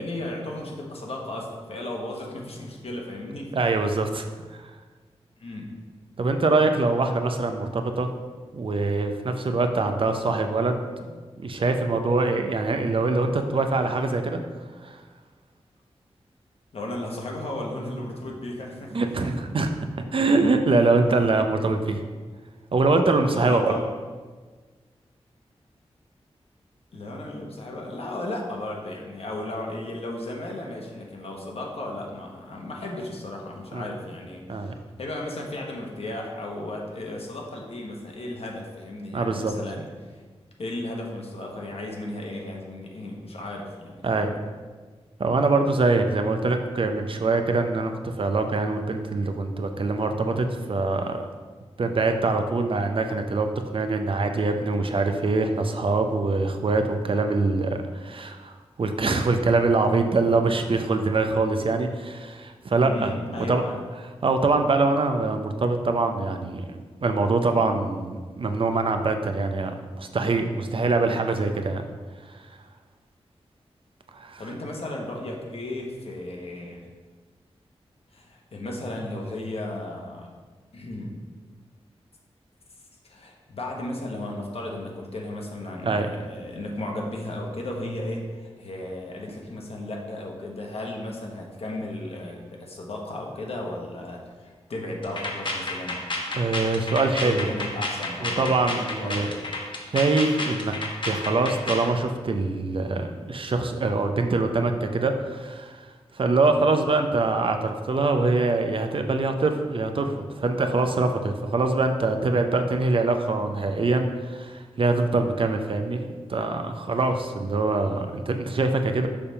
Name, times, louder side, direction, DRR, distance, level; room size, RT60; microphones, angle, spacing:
voice 1, 0.0-3.5 5.4-5.7 16.7-19.3 23.3-23.9 26.9-34.4 35.0-40.2 40.6-44.4 62.8-63.8 74.4-76.8 78.1-80.3 80.7-81.2 83.0-96.0 97.2-99.4, left 1 dB, 65° left, -1 dB, 1.3 m, -35 dB
voice 2, 3.5-4.7 6.2-8.1 8.5-14.4 14.8-15.0 18.9-19.7 20.1-22.0 22.7-23.7 33.7-33.9 34.5-34.7 39.1-39.5 44.0-44.3 45.2-51.2 51.8-58.5 58.8-63.6 64.2-71.8 72.3-72.4 74.1-74.4 85.8-86.1 96.3-97.5 98.2-99.3 99.9-100.7 101.0-105.8 106.1-119.1, right 3 dB, 55° right, 6 dB, 0.6 m, -24 dB
neurotic clap, 95.0-101.9, left 2 dB, 50° left, 1.1 m, -30 dB
6.8 x 3.5 x 5.6 m, 1.4 s
wide cardioid pair, 85°, 11 cm